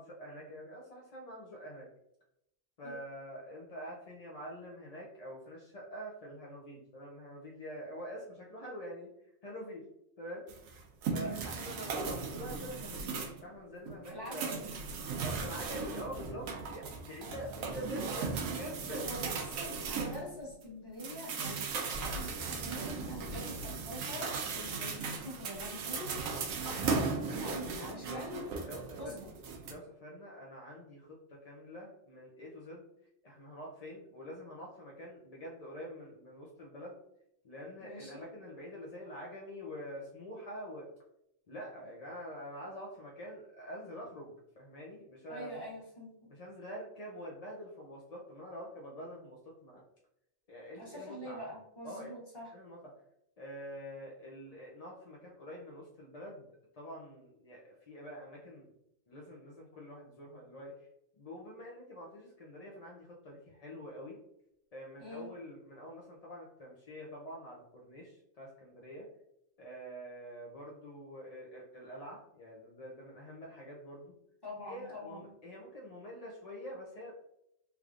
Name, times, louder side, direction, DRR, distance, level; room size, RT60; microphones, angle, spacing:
voice 1, 0.0-1.9 2.8-9.9 10.2-10.5 11.1-14.6 15.2-19.1 27.3-27.6 28.0-29.3 29.7-32.9 33.2-37.0 37.4-40.9 41.5-45.6 46.3-49.8 50.5-51.4 51.8-52.1 52.5-52.8 53.4-56.5 56.7-58.7 59.1-60.9 61.2-64.2 64.7-69.1 69.6-74.1 74.6-77.1, equal, 45° left, -4 dB, 0.5 m, -46 dB
sound 1, 10.5-13.5 13.9-20.6 21.0-29.7, right 4 dB, 85° right, 1.0 m, -37 dB
voice 2, 14.1-14.7 19.0-21.6 21.9-26.1 26.6-27.1 27.4-28.4 29.0-29.3 37.8-38.2 45.3-46.1 50.8-52.5 65.0-65.3 74.4-75.3, left 1 dB, 20° left, -6 dB, 1.2 m, -44 dB
3.3 x 3.1 x 2.4 m, 0.79 s
omnidirectional pair, 1.4 m